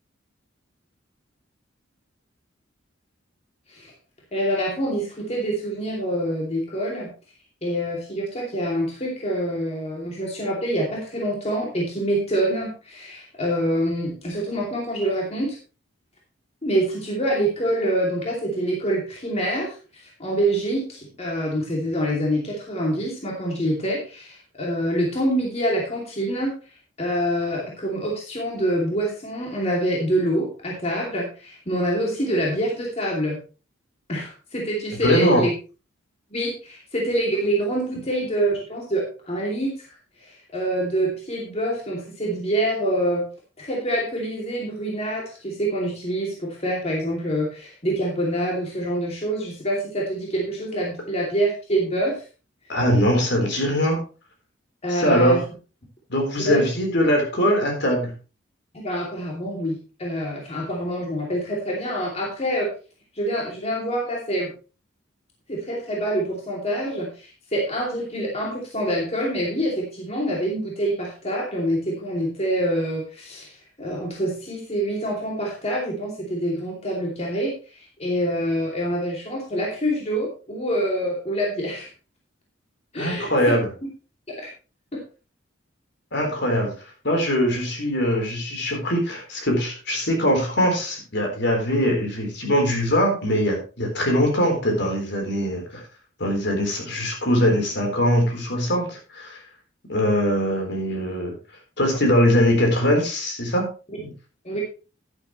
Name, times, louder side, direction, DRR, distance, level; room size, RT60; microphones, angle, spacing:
voice 1, 4.3-7.1 7.6-15.6 16.6-26.5 27.0-33.4 34.1-35.5 36.3-39.9 40.2-43.2 43.6-52.2 54.8-55.4 56.4-56.7 58.7-62.7 63.1-64.5 65.5-81.9 82.9-83.5 84.3-84.5 84.9-85.0 103.9-104.0 104.4-104.6, right 1 dB, 35° left, -2 dB, 2.7 m, -26 dB
voice 2, 35.0-35.4 52.7-54.0 54.9-55.4 56.1-58.1 83.0-83.7 86.1-86.7 87.0-95.8 96.2-99.4 99.9-101.3 101.8-103.6, equal, 60° left, 2 dB, 4.0 m, -21 dB
11.0 x 11.0 x 3.2 m, 0.33 s
head